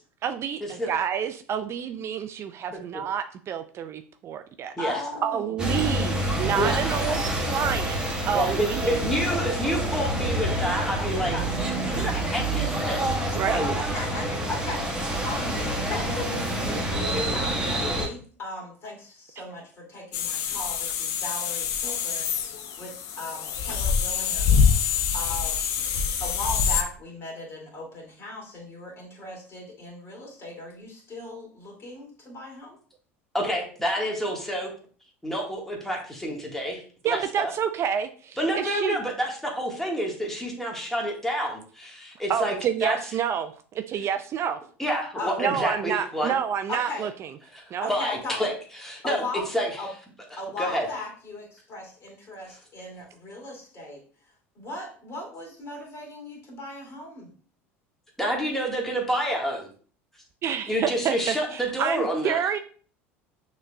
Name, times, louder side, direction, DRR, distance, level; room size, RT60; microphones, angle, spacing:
voice 1, 0.2-4.7 5.2-7.2 7.5-9.1 13.3-13.6 37.0-39.0 42.3-44.6 45.4-47.3 47.7-47.9 60.4-62.6, right 8 dB, 40° right, 9 dB, 0.3 m, -29 dB
voice 2, 4.8-5.5 6.9-7.2 11.0-11.5 11.9-12.4 13.9-16.9 17.3-25.6 25.9-32.8 45.1-45.4 46.7-47.0 47.8-48.5 49.0-49.4 49.8-49.9 50.4-54.0 54.6-57.3, left 2 dB, 40° left, -1 dB, 2.2 m, -38 dB
sound 1, 5.6-18.1, right 1 dB, 10° right, 1.2 m, -27 dB
voice 3, 8.3-11.4 11.9-13.2 13.5-13.8 33.3-34.7 35.2-37.5 38.4-42.6 42.8-43.0 44.8-46.3 47.5-47.6 47.9-48.5 48.8-49.2 49.5-49.7 50.6-50.9 58.2-59.7 60.7-62.4, equal, 5° left, -1 dB, 1.4 m, -28 dB
sound 2, 20.1-26.8, left 6 dB, 55° left, 0.6 m, -25 dB
6.4 x 3.0 x 2.2 m, 0.43 s
hypercardioid pair, 75°, 7 cm